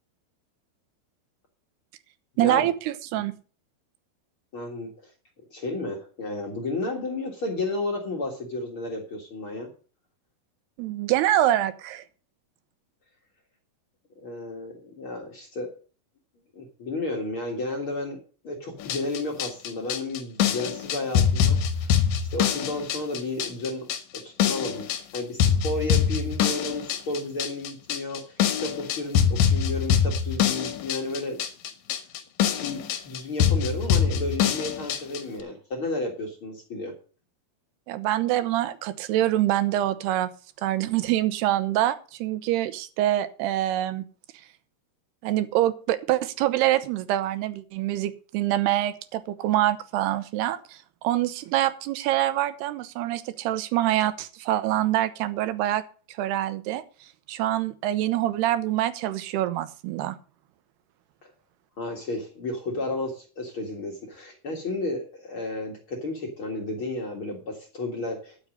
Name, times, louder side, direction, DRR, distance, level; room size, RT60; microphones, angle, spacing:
voice 1, 2.4-3.4 10.8-12.0 37.9-40.3 40.6-44.0 45.2-55.8 56.2-56.8 57.3-60.2, right 13 dB, 85° right, 13 dB, 2.9 m, -25 dB
voice 2, 4.5-5.1 5.5-9.7 14.2-15.7 16.5-23.9 24.1-31.4 32.6-36.9 61.2-61.3 61.8-68.5, left 2 dB, 45° left, 1 dB, 1.9 m, -32 dB
sound 1, 18.8-35.2, left 8 dB, 70° left, 2.6 m, -24 dB
12.5 x 6.6 x 6.4 m, 0.39 s
omnidirectional pair, 4.6 m